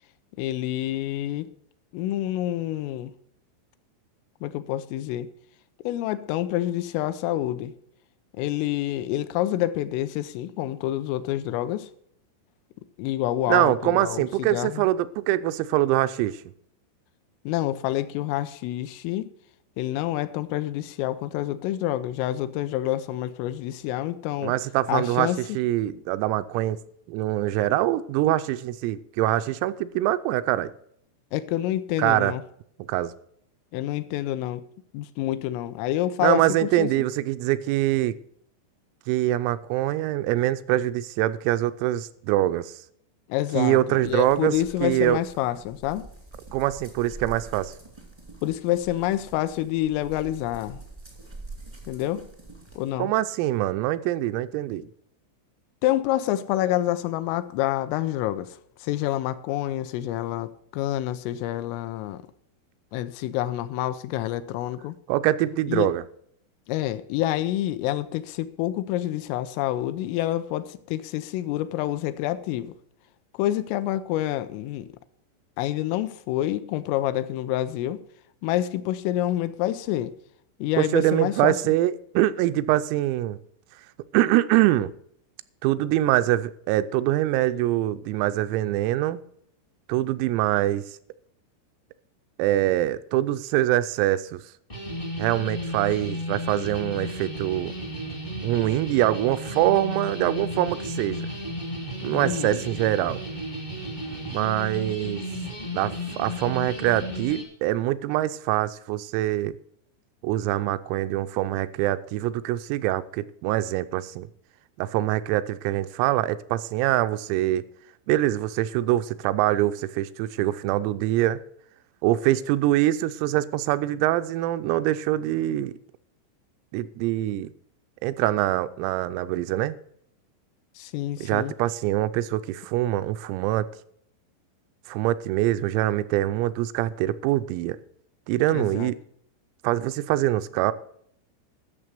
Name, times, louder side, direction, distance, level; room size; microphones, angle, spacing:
voice 1, 0.4-1.5 1.9-3.1 4.4-5.3 5.8-7.7 8.4-11.9 13.0-14.9 17.5-19.3 19.8-24.5 24.9-25.4 31.3-32.4 33.7-34.7 34.9-36.9 43.3-46.0 48.4-50.8 51.9-52.2 52.8-53.1 55.8-62.2 62.9-65.0 65.7-65.9 66.7-72.7 73.3-74.9 75.6-78.0 78.4-80.1 80.6-81.6 102.1-102.6 130.8-131.5 138.5-138.9, left 14 dB, 85° left, 3.1 m, -27 dB
voice 2, 13.5-16.4 24.4-25.3 25.5-26.8 27.1-30.7 32.0-32.3 32.9-33.1 36.2-38.1 39.1-42.7 43.5-44.6 44.8-45.2 46.5-47.7 53.0-54.8 65.1-66.0 80.8-83.4 84.1-84.9 85.6-89.2 89.9-90.8 92.4-94.4 95.2-97.7 98.4-101.3 102.0-103.2 104.3-105.2 105.7-109.5 110.2-114.3 114.8-117.6 118.1-121.4 122.0-125.8 126.7-127.5 128.0-129.8 131.2-133.7 134.9-137.8 138.3-139.0 139.6-140.7, right 14 dB, 90° right, 3.3 m, -24 dB
sound 1, 44.0-52.9, right 2 dB, 25° right, 0.6 m, -45 dB
sound 2, 94.7-107.4, equal, 30° left, 0.8 m, -33 dB
12.5 x 6.8 x 6.6 m
omnidirectional pair, 5.9 m